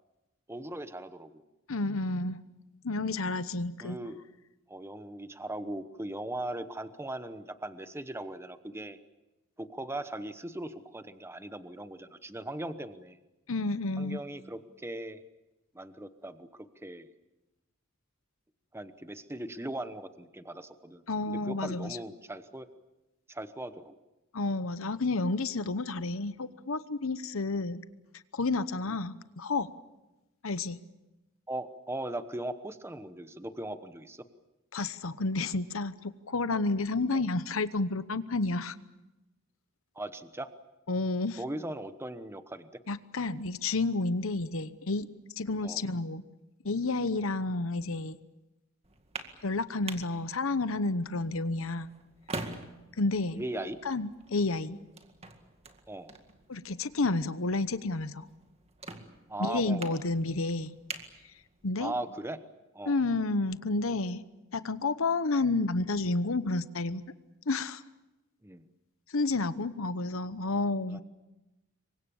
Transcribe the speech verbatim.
억울하게 잘하더라고. 응, 응. 연기 잘하지, 그. 그, 어, 연기 잘하고 그 영화를 관통하는 약간 메시지라고 해야 되나? 그게 조커가 자기 스스로 조커가 된 게 아니다 뭐 이런 거잖아. 주변 환경 때문에. 응, 응. 환경이 그렇게 만들었다 뭐 그렇게 약간 이렇게 메시지를 주려고 하는 것 같은 느낌을 받았었거든. 근데 그 어, 역할을 맞아, 맞아. 너무 잘 소, 잘 소화하더라고. 어, 맞아. 아, 그냥 연기 진짜 너무 잘해. 호, 호아킨 피닉스, 거기 음. 나왔잖아. 그 허, 알지? 어, 어, 나 그 영화 포스터는 본 적 있어. 너 그 영화 본 적 있어? 봤어. 근데 진짜 조커라는 게 상상이 어. 안 갈 정도로 딴판이야. 아, 진짜? 어, 거기서는 어떤 역할인데? 약간 이게 주인공인데 이제 A 지금으로 어, 치면 뭐 에이아이랑 이제 연락하면서 사랑을 하는 그런 내용이야. 근데 에이아이? 약간 에이아이 어. 이렇게 채팅하면서 온라인 채팅하면서 아, 미래인 어, 어. 거거든 미래. 근데 아, 그래? 어. 음 근데 약간 꺼벙한 남자 주인공 그런 스타일이거든. 음. 순진하고 어 그래서 어 어.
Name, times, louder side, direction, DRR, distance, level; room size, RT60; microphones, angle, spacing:
voice 1, 0.5-1.4 3.8-4.2 4.7-9.0 9.6-13.2 14.0-15.2 15.7-16.5 16.8-17.1 18.7-22.7 23.3-23.9 27.5-27.6 28.9-29.0 31.5-34.3 37.1-37.2 40.0-40.5 41.4-42.7 45.6-45.8 53.4-53.8 55.9-56.2 59.3-60.0 61.8-62.4 62.7-63.0 68.4-68.6 70.9-71.0, right 1 dB, 10° right, 11 dB, 1.0 m, -39 dB
voice 2, 1.7-2.4 2.8-4.0 13.5-14.2 21.1-22.0 24.3-27.8 28.3-29.7 30.4-30.8 34.7-38.8 40.9-41.4 42.9-45.1 45.4-46.2 46.6-48.2 49.4-51.9 53.0-53.4 53.8-54.8 56.5-58.3 59.4-60.7 61.6-61.9 62.9-64.2 64.5-67.0 67.5-67.8 69.1-71.0, left 3 dB, 70° left, 14 dB, 1.0 m, -30 dB
sound 1, 48.8-61.9, right 3 dB, 30° right, 2.0 m, -46 dB
27.5 x 24.0 x 7.1 m, 1.0 s
head